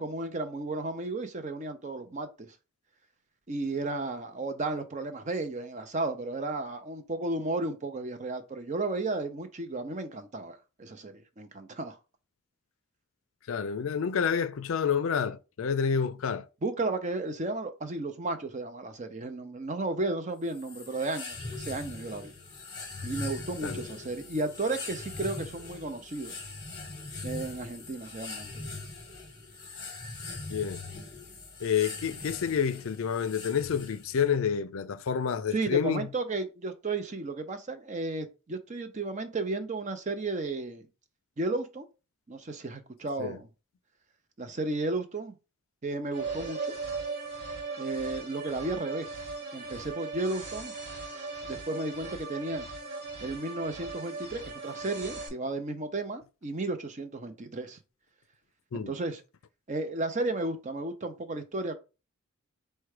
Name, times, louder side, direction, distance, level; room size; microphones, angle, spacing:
voice 1, 0.0-2.3 3.5-12.0 16.6-22.3 23.0-26.4 27.2-28.6 35.5-40.8 41.4-41.8 42.3-43.5 44.4-45.3 45.8-46.7 47.8-49.2 49.5-50.7 51.4-52.7 53.2-57.8 58.7-59.2 59.7-61.8, right 2 dB, 35° right, 0.5 m, -33 dB
voice 2, 13.5-16.5 23.6-23.8 30.5-30.8 31.6-36.1 43.2-43.4 58.7-58.9, left 7 dB, 70° left, 0.4 m, -29 dB
sound 1, 20.4-34.3, left 3 dB, 20° left, 0.9 m, -41 dB
sound 2, 46.1-55.3, right 4 dB, 50° right, 1.4 m, -38 dB
4.5 x 2.2 x 4.7 m
head